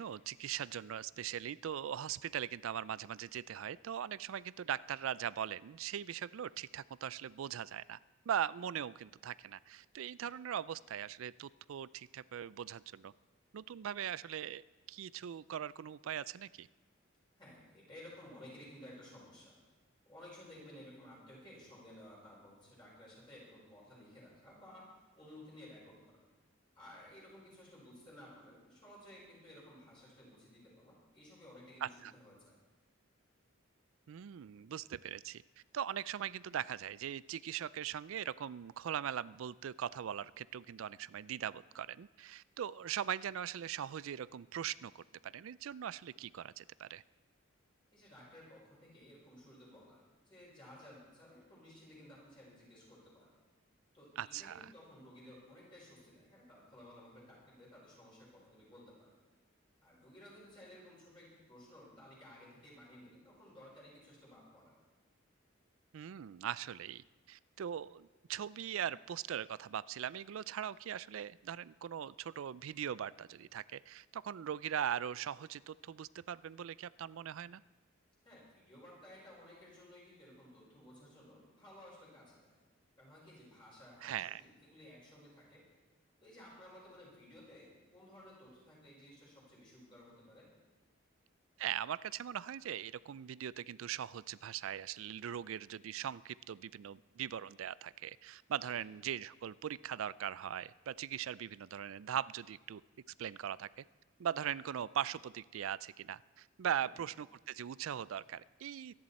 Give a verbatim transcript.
ও চিকিৎসার জন্য স্পেশালি তো হসপিটালে কিন্তু আমার মাঝে, মাঝে যেতে হয়। তো অনেক সময় কিন্তু ডাক্তাররা যা বলেন সেই বিষয়গুলো ঠিকঠাক মতো আসলে বোঝা যায় না বা মনেও কিন্তু থাকে না। তো এই ধরনের অবস্থায় আসলে তথ্য ঠিকঠাকভাবে বোঝার জন্য নতুনভাবে আসলে কিছু করার কোনো উপায় আছে নাকি? হ্যাঁ, এটা এরকম অনেকেরই কিন্তু একটা সমস্যা। অনেক সময় দেখবেন এরকম আপডেটকে সঙ্গে নেওয়া, তারপর হচ্ছে ডাক্তারের সাথে এরকম কথা লিখে রাখা বা অনুমতি নিয়ে রেকর্ড করা। আর এরকম কিছু আসলে বুঝতে না পারলে সহজে কিন্তু এরকম ভাষা আসলে বুঝিয়ে দিতে পারা। এইসবে অনেকটা কিন্তু আচ্ছা। সুবিধা হয়ে যায়। হুম, বুঝতে পেরেছি। তো অনেক সময় কিন্তু দেখা যায় যে চিকিৎসকের সঙ্গে এরকম খোলামেলা বলতে কথা বলার ক্ষেত্রেও কিন্তু অনেক সময় দ্বিধাবোধ করেন। তো সবাই যেন আসলে সহজে এরকম প্রশ্ন করতে পারেন এর জন্য আসলে কি করা যেতে পারে? এই যে ডাক্তারের পক্ষ থেকে এরকম শুরুতে বলা যে যা জানতে চান এরকম নিশ্চিন্তে কিন্তু আপনি চাইলে জিজ্ঞেস করতে পারেন। তো এটা আচ্ছা। কিন্তু তখন রোগীদের অনেকটাই স্বস্তি দেয়। হ্যাঁ? তারা খোলামেলাভাবে ডাক্তারদের তাদের সমস্যার কথাগুলি বলতে পারে। আর রোগীরাও কিন্তু চাইলে এরকম ছোট একটি প্রশ্ন তালিকা আগে থেকেই বানিয়ে নিলে তখন দরকারি কিছু আসলে বাদ পড়ে না। হুম, আসলেই। তো ছবি আর পোস্টারের কথা ভাবছিলাম। এগুলো ছাড়াও কি আসলে ধরেন কোনো ছোট ভিডিও বার্তা যদি থাকে, তখন রোগীরা আরো সহজে তথ্য বুঝতে পারবেন বলে কি আপনার মনে হয় না? হ্যাঁ, ভিডিও বার্তা এটা অনেকের জন্যই কিন্তু এরকম তথ্য বোঝার জন্য ভালো আসলে কাজে দেয়। কারণ হয় কি যে ভাষা আর হ্যাঁ। ছবি এগুলি একসঙ্গে থাকে। তো এই যে আপনার মতে মানে ভিডিওতে কোন ধরনের তথ্য থাকলে এই জিনিসটা সবচেয়ে বেশি উপকার হতে পারে? হ্যাঁ, আমার কাছে মনে হয় যে এরকম ভিডিওতে কিন্তু সহজ ভাষায় আসলে রোগের যদি সংক্ষিপ্ত বিভিন্ন বিবরণ দেয়া থাকে বা ধরেন যে সকল পরীক্ষা দরকার হয় বা চিকিৎসার বিভিন্ন ধরনের ধাপ যদি একটু এক্সপ্লেইন করা থাকে বা ধরেন কোনো পার্শ্ব প্রতিক্রিয়া আছে কিনা বা প্রশ্ন করতে যে উৎসাহ দরকার এই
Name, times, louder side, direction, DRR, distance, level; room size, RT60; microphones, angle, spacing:
voice 1, 0.0-8.0 8.3-13.1 13.5-16.7 31.8-32.1 34.1-35.4 35.7-47.0 54.2-54.7 65.9-77.6 84.0-84.4 91.6-102.8 103.2-103.8 104.2-108.9, right 9 dB, 80° right, 19 dB, 0.4 m, -40 dB
voice 2, 17.4-19.6 20.0-24.9 25.2-26.2 26.8-32.6 47.9-53.3 53.9-59.1 59.8-64.8 78.2-82.5 83.0-85.6 86.2-90.5 98.7-98.8 106.7-107.0, left 1 dB, 25° left, -6 dB, 5.2 m, -56 dB
23.5 x 10.5 x 4.2 m, 1.3 s
head